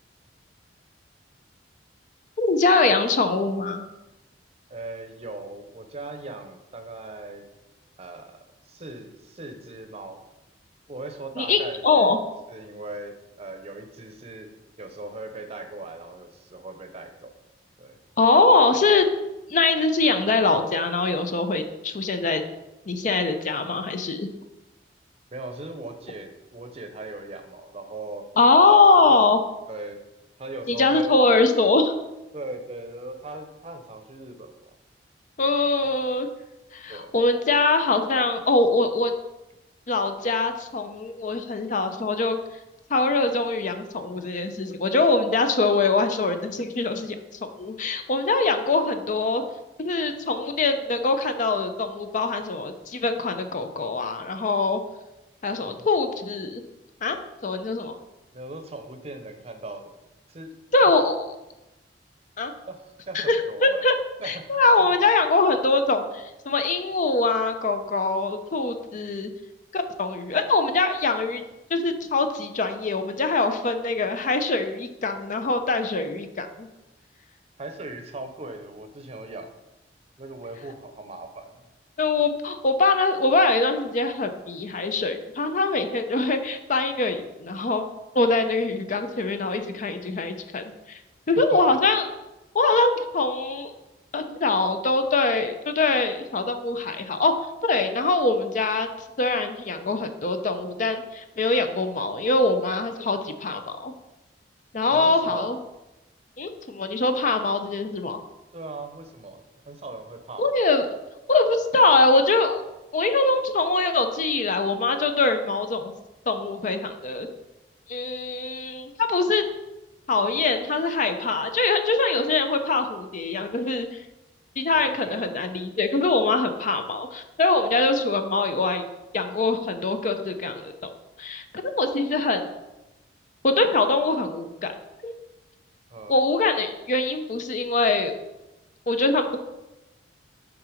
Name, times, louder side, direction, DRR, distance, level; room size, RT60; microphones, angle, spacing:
voice 1, 2.4-3.8 11.4-12.2 18.2-19.1 19.5-22.4 22.9-24.3 28.4-29.4 30.7-31.9 35.4-36.3 36.7-39.1 39.9-42.4 42.9-47.1 47.6-49.4 49.8-54.8 55.4-56.6 57.0-57.2 57.4-57.9 60.7-61.3 62.4-62.5 63.1-63.9 64.2-69.3 69.7-71.4 71.7-76.7 82.0-87.8 88.1-91.0 91.3-92.1 92.5-93.7 94.1-97.3 97.6-98.9 99.2-103.9 104.7-105.6 106.4-108.2 110.4-110.9 111.3-112.6 112.9-115.9 116.3-117.3 117.9-119.4 120.1-123.9 124.6-128.8 129.1-130.9 131.2-132.4 133.4-134.7 135.0-135.1 136.1-138.2 138.9-139.4, left 3 dB, 45° left, 8 dB, 0.5 m, -23 dB
voice 2, 4.7-7.5 8.0-8.3 8.6-10.2 10.9-12.2 12.5-14.5 14.8-17.3 17.8-18.0 25.3-28.2 28.7-28.8 29.1-29.2 29.7-30.0 30.4-31.2 32.3-34.7 36.9-37.1 55.7-55.8 58.3-60.0 60.3-60.5 62.7-63.9 64.2-64.4 64.8-65.0 77.6-79.5 80.2-81.7 91.5-91.6 104.9-105.6 108.5-110.7 124.7-125.3 135.9-136.2, right 2 dB, 35° right, 6 dB, 0.7 m, -39 dB
5.9 x 3.8 x 5.0 m, 0.98 s
head